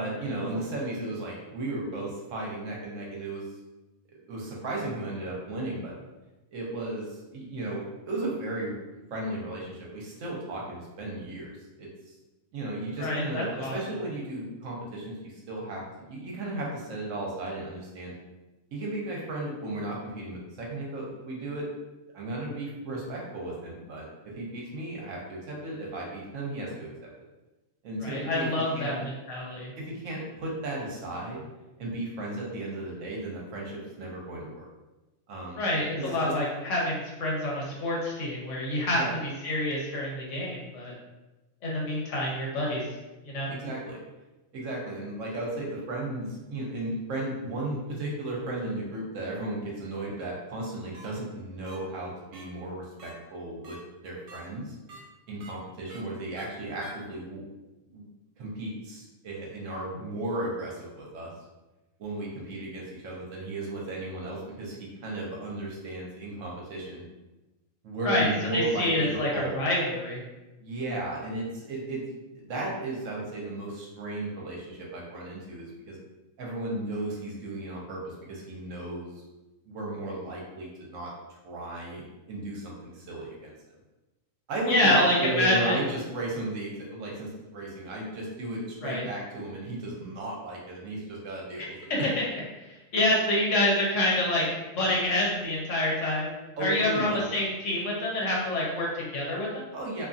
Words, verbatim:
But, you know, in the seventies, it was like we were both fighting neck and neck, and it was it was surprising who ended up winning, but it was, y you know, it was a very friendly relationship. We still talk, and it's been years. It's you know, you just Right, kinda that's especially awesome. when you do competitions, you still have to you you kinda have to set it all aside and understand he can be my friend when we're not competing, but the second he go we do it, I'm gonna be respectful with him, but if he beats me, I have to accept it. If I beat him, he has to accept it. And to Right, I me, if you love can't that mentality. if you can't put that aside and be friends at the end of the day, then the friendship's never going to work. Um, Right, it's a it's lot just like having s friends on a sports team where you have to Yeah. be serious during the game, but in the meantime, you're buddies, you know? Exactly. Exactly, and, like, I would say the friends you kn and friend one particular friend in the group that everyone gets annoyed at constantly doesn't know how to be more respectful with their friends in competition where they actually actively w w competes a and are more aggressive with us when we compete against each other than he is with anyone else because he kind of understands in competition, we're Right, so they more see it likely as to like a fold. rivalry. Yeah, and it's it it's that is, I would say, the most strained relationship I've run into is because everyone knows he's doing it on purpose because he knows we're more likely to not try and do something silly against him. I have a Yeah, lot of like goals where I imagine just race him the exa like, since it's racing, I just do it straight Right. back to him, and he does not like it, and he's just gotta deal with it. Yeah, so you guys are kinda, like, butting heads the entire time. Are Oh you oh, ever on the yeah. same team with them and have to, like, work together with them? Oh, yeah.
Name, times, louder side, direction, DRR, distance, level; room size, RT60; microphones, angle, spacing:
voice 1, 0.0-3.4 4.3-5.9 6.5-12.1 12.5-18.1 18.7-21.7 22.1-24.1 24.4-27.1 27.8-28.5 28.7-29.0 29.8-31.4 31.8-34.7 35.3-35.7 36.0-36.3 38.9-39.1 43.5-44.0 44.5-53.8 54.0-54.7 55.3-57.4 57.9-58.1 58.4-61.3 62.0-67.0 67.8-69.6 70.6-72.0 72.3-76.0 76.4-79.2 79.6-81.1 81.4-83.5 84.5-91.7 96.6-97.2 99.7-100.1, right 2 dB, 70° right, -3 dB, 1.0 m, -35 dB
voice 2, 13.0-13.8 28.0-29.7 35.6-40.9 41.6-42.9 43.2-43.5 68.0-70.2 84.7-85.8 88.8-89.1 91.6-91.7 92.9-96.3 96.6-99.7, left 1 dB, 65° left, -4 dB, 1.0 m, -27 dB
sound 1, 50.9-51.1 51.6-51.8 52.3-52.4 53.0-53.1 53.6-53.7 54.3-54.4 54.9-55.0 55.4-55.5 55.9-56.0 56.4-56.5 56.8-56.9, right 2 dB, 55° right, 0.7 m, -47 dB
2.5 x 2.5 x 2.4 m, 1.1 s
omnidirectional pair, 1.4 m